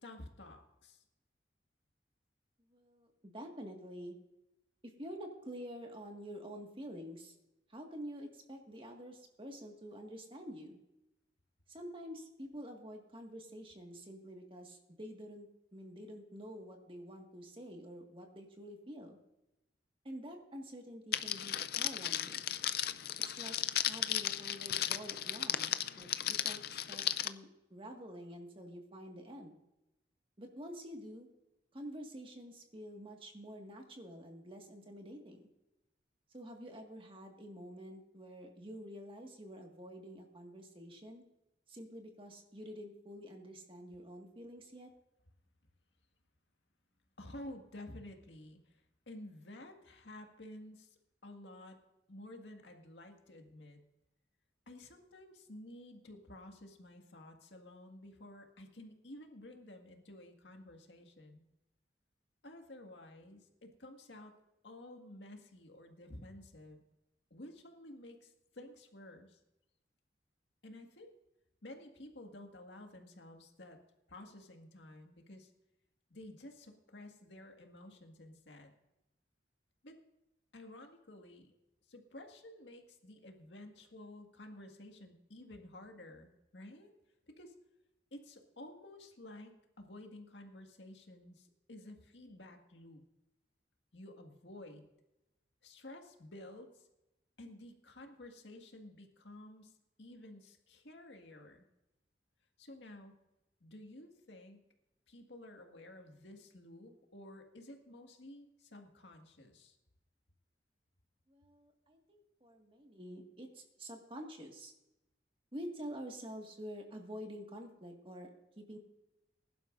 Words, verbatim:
tough talks? Well, definitely. If you're not clear on your own feelings, how can you expect the other person to understand you? Sometimes people avoid conversations simply because they don't I mean they don't know what they want to say or what they truly feel. And that uncertainty can be paralyzing. It's like having your fingers all at once. Like you can't start unraveling until you find the end. But once you do, conversations feel much more natural and less intimidating. So, have you ever had a moment where you realized you were avoiding a conversation simply because you didn't fully understand your own feelings yet? Oh, definitely. And that happens a lot more than I'd like to admit. I sometimes need to process my thoughts alone before I can even bring them into a conversation. Otherwise, it comes out all messy or defensive, which only makes things worse. And I think many people don't allow themselves that processing time because they just suppress their emotions instead. But ironically, suppression makes the eventual conversation even harder, right? Because it's almost like avoiding conversations is a feedback loop. You avoid, stress builds, and the conversation becomes even scarier. So now, do you think people are aware of this loop or is it mostly subconscious? Well, I think for many, it's subconscious. We tell ourselves we're avoiding conflict or keeping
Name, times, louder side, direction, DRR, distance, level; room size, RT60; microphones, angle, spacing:
voice 1, 0.0-1.0 47.2-48.8 49.1-50.9 51.2-51.8 52.1-53.8 54.7-61.4 62.4-64.4 64.6-66.8 67.3-69.4 70.6-71.1 71.6-73.8 74.1-75.5 76.1-78.7 79.8-79.9 80.5-81.6 81.9-86.9 87.4-87.5 88.1-93.0 93.9-94.9 95.6-96.9 97.4-101.7 102.6-103.2 103.6-104.6 105.1-109.8, left 1 dB, 80° left, 3 dB, 1.9 m, -52 dB
voice 2, 2.7-4.2 4.8-7.3 7.7-10.8 11.7-19.2 20.0-22.4 23.4-23.6 23.8-26.6 26.9-29.5 30.4-31.3 31.7-35.5 36.3-41.2 41.7-44.9 111.3-114.7 115.5-118.8, equal, 30° right, 2 dB, 1.8 m, -48 dB
Crackle, 21.1-27.3, left 11 dB, 60° left, 0.5 m, -35 dB
21.0 x 11.5 x 2.6 m, 0.93 s
head